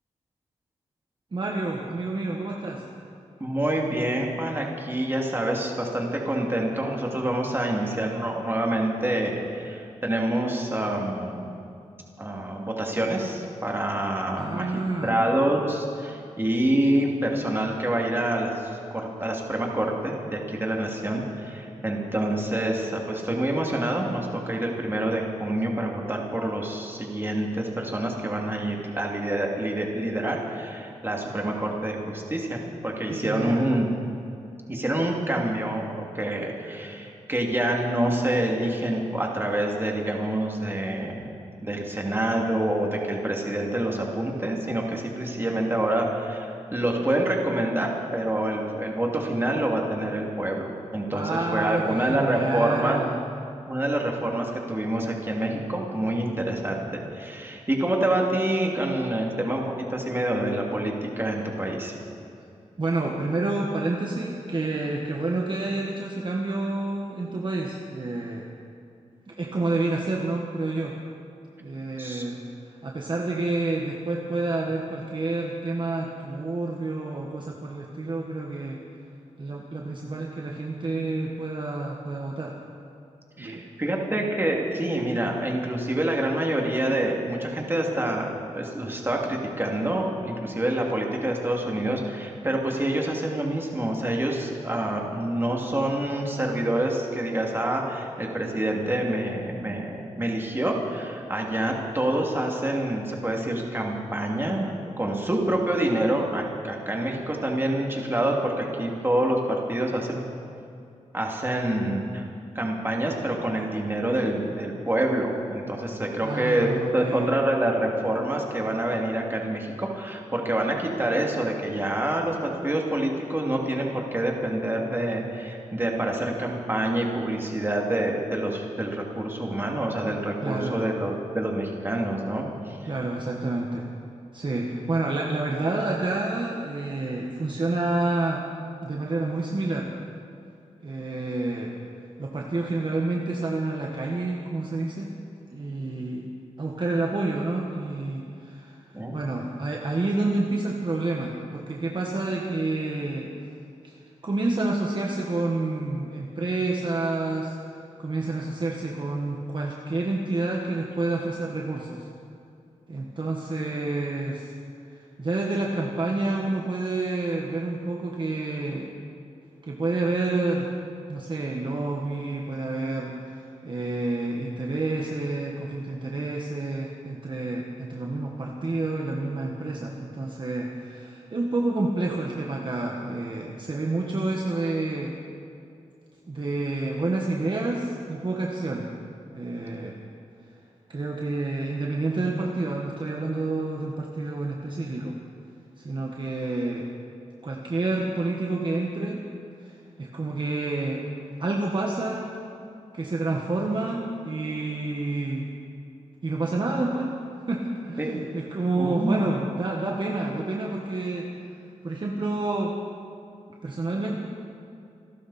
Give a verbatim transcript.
Mario, amigo mío, ¿cómo estás? Muy bien, Juan, aquí ya sabes, bastante contento. Nosotros vamos a iniciar no- nuevamente, tenemos am, ah, votaciones para Ah, magistrados y personal que va a ir a la, cor- a la Suprema Corte de aquí de la Nación. Entonces, ah, pues estoy muy emocionado. Nos toca ir el primero de junio para votar por los siguientes personas que van a ir a lider- lider- liderar la Suprema Corte de Justicia, porque hicieron un ya. hicieron un cambio que, que ya no se eligen a través de, digamos, de, del Senado o de que el presidente los apunte, sino que simple y sencillamente ahora los pueden recomendar, pero el, el voto final lo va a tener el pueblo. Entonces fue a- Ay, qué una de las reformas, genial. una de las reformas que tuvimos aquí en México, muy interesante. ¿Y cómo te va a ti con el tema un poquito así medio de la política en tu país? Bueno, primero paréntesis, que, que bueno que hayas hecho ese cambio en tu país. Eh, es como debiera ser, ¿no? Creo yo. Eh, a pesar de que después pueda haber cualquier tema turbio o cosas por el estilo, creo que lo, lo principal es que la gente pueda, pueda votar. Eh, Fíjate que sí, mira, inclusive la gran mayoría de mucha gente hasta es- los estaba criticando, inclusive la política de Estados Unidos, pero pues sí, ellos hacen lo mismo, o sea, ellos ah, no son servidores que digas, ah, el presidente me, me, me eligió. Allá todos hacen, se puede decir, campaña con su propio dinero. Ac- Acá en México están bien chiflados porque aquí todos los partidos hacen hacen campañas, pero con el dinero del, del pueblo. Entonces, eh, creo que Ah, esta ok. es otra de las reformas que van a venir acá en México, porque van a quitar eso de que ya los partidos políticos no tienen por qué depender de, de para hacer campaña y publicidad de, de los, del recurso humano, o sea, del recurso Claro. de los, de los mexicanos, ¿no? Claro, exactamente. Sí. Bueno, la, la verdad acá eh, funciona de manera muy similar. Eh, los partidos generalmente salen a la calle, como se dice, y a buscar el apoyo, ¿no? Y ¿Eh? bueno, ahí, ahí es donde empieza el problema, porque ¿qué pasa de que comienzan a asociarse con empresas, comienzan a asociarse con cualquier entidad que les pueda ofrecer recursos? Entonces, ya desde las campañas uno puede ver un poco que, que puede haber, no sé, lobby, puede haber eh, intereses, conflicto de intereses entre, entre los mismos partidos y las mismas empresas. Entonces, es un poco complejo el tema acá. Eh, se ve mucho eso de, de buenas ideas y poca acción. Eh, Creo que independiente del partido, no estoy hablando de un partido en específico, sino que cualquier político que entre es como que algo pasa que se transforma y, y no pasa nada después. Sí. Es como, Mm. bueno, da, da pena, da pena porque, por ejemplo, personalmente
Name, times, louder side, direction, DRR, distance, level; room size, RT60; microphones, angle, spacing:
voice 1, 1.3-2.8 14.4-15.2 33.1-33.7 51.1-53.1 62.8-68.4 69.3-70.9 71.6-78.8 79.4-82.5 83.4-83.7 116.2-117.3 130.4-130.8 132.8-133.9 134.3-138.5 138.8-139.9 140.8-141.7 142.2-145.1 145.5-146.3 146.6-153.3 153.8-162.1 162.9-164.5 164.9-168.9 169.6-170.7 171.1-185.2 186.3-188.9 189.3-190.0 190.9-195.1 195.8-196.9 197.4-199.2 199.6-201.1 201.4-202.3 202.9-205.5 206.2-207.1 207.5-211.3 211.8-212.7 213.6-214.2, right 2 dB, 40° right, -1 dB, 1.5 m, -29 dB
voice 2, 3.4-11.4 12.2-14.7 15.0-33.9 34.7-41.3 41.6-53.0 53.7-61.9 72.0-72.2 83.4-110.2 111.1-112.3 112.5-132.8 148.9-149.2 208.0-208.2 208.7-209.3, right 1 dB, 20° right, -1 dB, 2.8 m, -27 dB
27.0 x 12.5 x 4.3 m, 2.5 s
wide cardioid pair, 85°, 12 cm